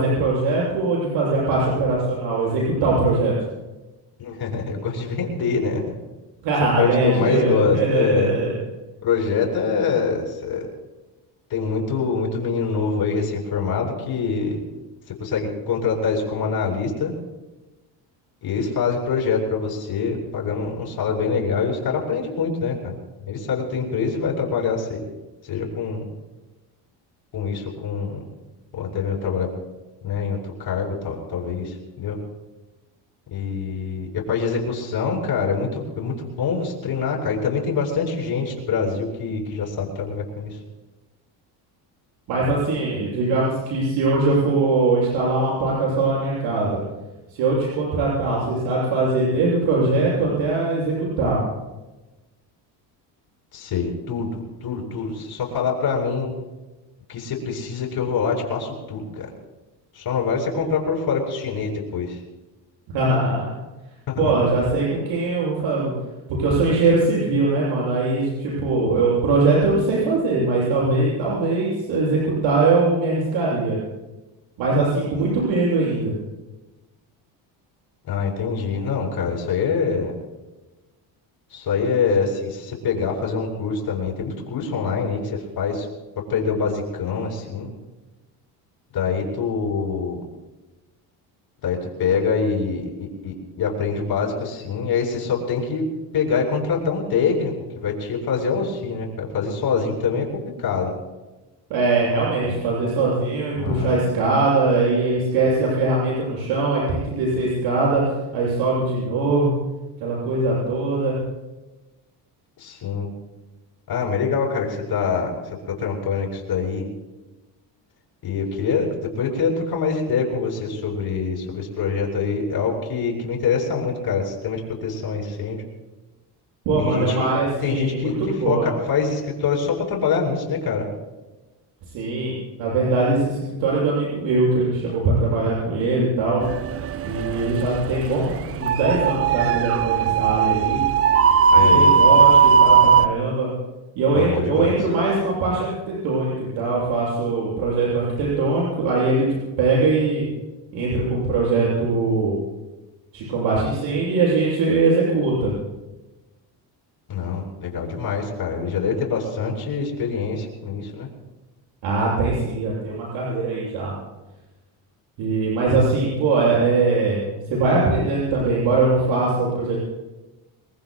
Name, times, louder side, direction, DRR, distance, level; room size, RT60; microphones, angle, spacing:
voice 1, 0.0-3.3 6.4-8.5 42.3-46.8 47.3-51.4 62.9-63.5 64.2-65.9 66.4-73.8 74.6-76.1 101.7-108.0 108.3-109.6 110.0-111.2 126.7-128.7 131.9-136.4 137.0-140.8 141.6-143.5 144.0-149.3 149.6-150.2 150.7-152.4 153.1-155.5 161.8-163.9 165.2-169.8, right 3 dB, 80° right, -5 dB, 7.2 m, -21 dB
voice 2, 4.2-5.8 6.8-8.3 9.0-10.6 11.5-14.6 15.2-17.1 18.4-22.9 23.3-25.0 25.5-26.0 27.3-28.2 28.7-29.5 30.0-32.2 33.3-40.6 53.5-56.3 57.1-59.3 59.9-62.2 64.1-64.4 78.1-80.1 81.5-85.9 86.2-87.7 88.9-90.2 91.6-95.8 96.1-100.3 100.6-100.9 102.4-102.6 103.6-104.1 112.6-113.1 113.9-115.3 115.7-116.8 118.2-118.9 119.2-125.6 126.7-127.3 127.6-128.1 128.4-130.9 141.5-141.9 144.1-144.8 157.1-161.1, left 5 dB, 55° left, -2 dB, 7.2 m, -25 dB
sound 1, 136.4-143.1, right 6 dB, 35° right, 0.5 m, -17 dB
29.0 x 22.0 x 2.2 m, 1.1 s
cardioid pair, 130°, 44 cm